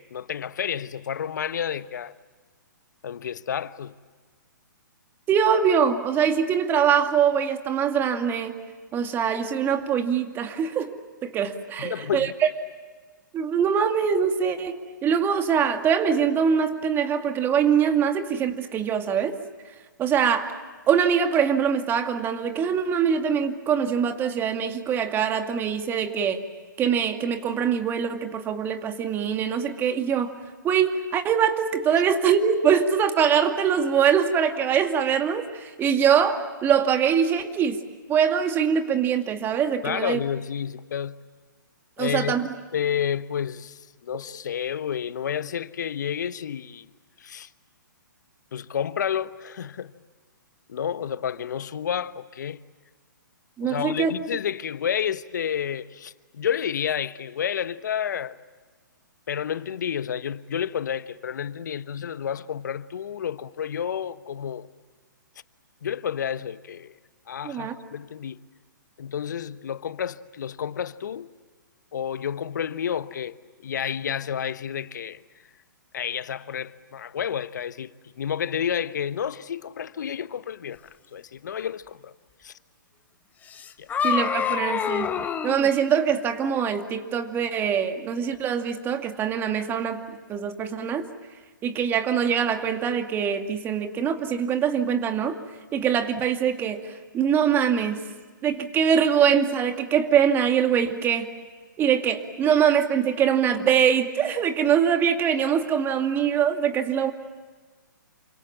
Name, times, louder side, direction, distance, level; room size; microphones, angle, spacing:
voice 1, 0.0-2.1 3.0-3.9 11.8-12.3 39.8-41.2 42.0-42.4 42.7-46.9 47.2-47.5 48.5-49.9 50.7-52.6 53.6-58.3 59.3-64.7 65.8-66.9 67.3-68.4 69.0-71.3 71.9-73.4 73.6-75.2 75.9-77.9 78.2-80.8 81.1-82.1 82.4-82.5 83.8-83.9, left 8 dB, 60° left, 1.2 m, -30 dB
voice 2, 5.3-8.5 8.9-10.9 11.2-12.5 13.3-19.4 20.0-20.5 20.9-26.4 26.8-30.3 30.6-37.8 38.1-40.2 42.0-42.5 53.6-54.1 67.4-67.7 84.0-85.1 85.4-91.1 91.6-95.4 95.7-98.0 98.4-101.3 101.8-107.1, right 7 dB, 20° right, 2.3 m, -23 dB
sound 1, 83.5-85.7, left 7 dB, 15° left, 1.4 m, -26 dB
29.0 x 26.0 x 7.4 m
hypercardioid pair, 130°, 11 cm